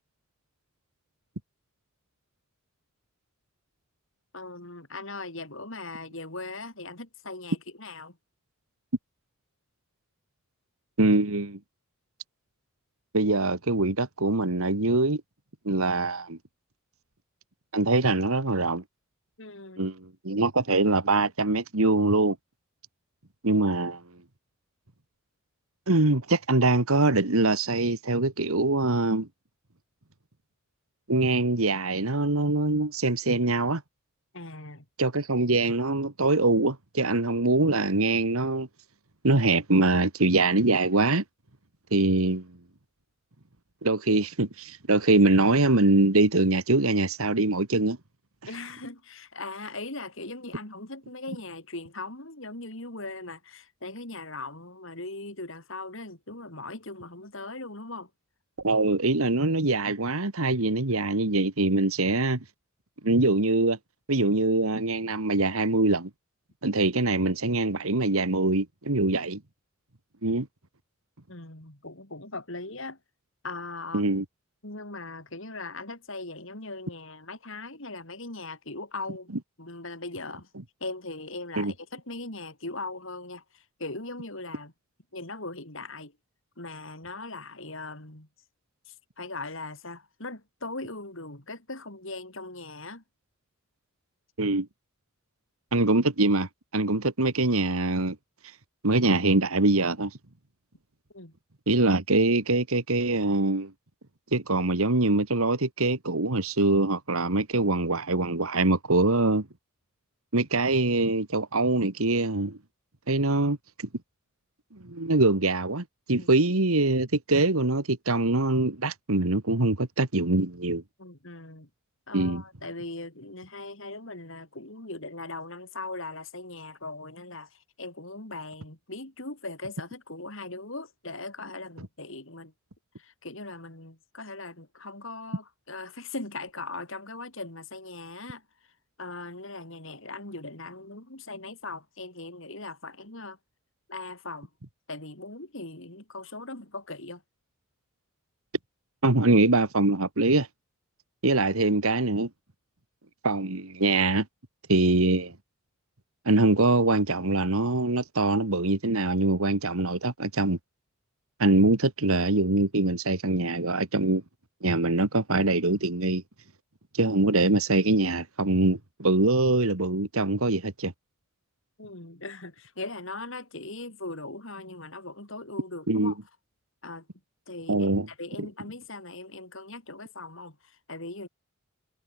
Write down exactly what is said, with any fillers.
Ừm, anh ơi, vài bữa mà về quê á, thì anh thích xây nhà kiểu nào? Ừm, Bây giờ cái quỹ đất của mình ở dưới là anh thấy là nó rất là rộng. Ừm, Ừm, nó có thể là ba trăm mét vuông luôn, nhưng mà ừm, chắc anh đang có định là xây theo cái kiểu ờ, ngang dài nó nó nó, nó xem xem nhau á, À, cho cái không gian nó, nó tối ưu á, chứ anh không muốn là ngang nó nó hẹp mà chiều dài nó dài quá. Thì đôi khi đôi khi mình nói á, mình đi từ nhà trước ra nhà sau đi mỗi chân á. à ý là kiểu giống như anh không thích mấy cái nhà truyền thống giống như dưới quê mà tại cái nhà rộng mà đi từ đằng sau đến đúng là mỏi chân mà không tới luôn đúng không? Ờ, ý là nó nó dài quá, thay vì nó dài như vậy thì mình sẽ ví dụ như ví dụ như à, ngang năm mà dài hai mươi lận, thì cái này mình sẽ ngang bảy mà dài mười, giống như vậy. Ừ. Ừ, cũng cũng hợp lý á. À, Ừ. nhưng mà kiểu như là anh thích xây dạng giống như nhà mái Thái hay là mấy cái nhà kiểu Âu? Ừm, bây bây giờ em thì em Ừ. lại thích mấy cái nhà kiểu Âu hơn nha, kiểu giống như là nhìn nó vừa hiện đại mà nó lại ờm, phải gọi là sao, nó tối ưu được cái cái không gian trong nhà á. Ừ. Anh cũng thích vậy, mà anh cũng thích mấy cái nhà mấy cái nhà hiện đại bây giờ thôi. Ừ. Ý là cái cái cái cái ờ, chứ còn mà giống như mấy cái lối thiết kế cũ hồi xưa, hoặc là mấy cái quằn quại quằn quại mà của mấy cái châu Âu này kia, thấy nó nó gườm gà quá, chi Ừ. phí thiết kế của nó, thi công nó đắt mà nó cũng không có tác dụng gì nhiều. Ừ, ừ. Ờ, Ừ. tại vì hai hai đứa mình là cũng dự định là đầu năm sau là là xây nhà rồi nên là em cũng muốn bàn biết trước về cái sở thích của hai đứa để có thể là mình tiện mình kiểu như là mình có thể là không có ờ, phát sinh cãi cọ trong cái quá trình mà xây nhà á. Ờ, nên là nhà này anh dự định là anh muốn xây mấy phòng, em thì em nghĩ là khoảng uh, ba phòng, tại vì bốn thì con số đó mình có kỵ không? Không, anh nghĩ ba phòng là hợp lý à. Với lại thêm cái nữa, phòng nhà á, thì anh không có quan trọng là nó nó to nó bự như thế nào, nhưng mà quan trọng nội thất ở trong. Anh muốn thích là ví dụ như khi mình xây căn nhà rồi ở trong nhà mình nó có phải đầy đủ tiện nghi, chứ không có để mà xây cái nhà không, bự ơi là bự, trong không có gì hết trơn. Ừ. Nghĩa là nó nó chỉ vừa đủ thôi nhưng mà nó vẫn tối ưu được đúng không? Ừ. À, thì Ờ. em tại vì em anh biết sao mà em em cân nhắc chỗ cái phòng không? Tại vì ví dụ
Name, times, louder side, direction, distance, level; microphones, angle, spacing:
voice 1, 4.3-8.2 19.4-19.9 34.3-34.9 48.5-58.1 71.3-73.0 73.4-74.1 74.6-79.3 79.6-80.5 80.8-84.7 85.1-86.1 86.6-88.3 88.9-93.0 101.1-101.3 116.2-116.3 121.0-121.7 122.1-132.5 133.0-138.7 139.0-143.4 143.9-144.5 144.9-147.2 171.8-176.2 176.8-177.1 177.5-181.3, left 2 dB, 60° left, 4.3 m, -39 dB
voice 2, 11.0-11.6 13.1-15.2 15.7-16.4 17.7-18.8 19.8-22.4 23.4-24.0 25.9-29.3 31.1-33.8 35.0-38.7 39.2-41.2 41.9-42.5 43.8-48.0 58.6-62.4 63.0-63.8 64.1-66.1 66.6-69.4 70.2-70.5 73.9-74.2 81.6-81.7 94.4-94.7 95.7-98.2 98.8-100.1 101.7-103.7 104.3-109.5 110.3-112.6 113.1-113.9 114.8-120.8 122.1-122.4 149.0-150.5 151.2-152.3 153.2-154.3 154.7-155.3 156.3-160.6 161.4-164.2 164.6-166.2 166.9-170.9 175.9-176.1 177.7-178.1, right 2 dB, 75° right, 2.0 m, -23 dB
head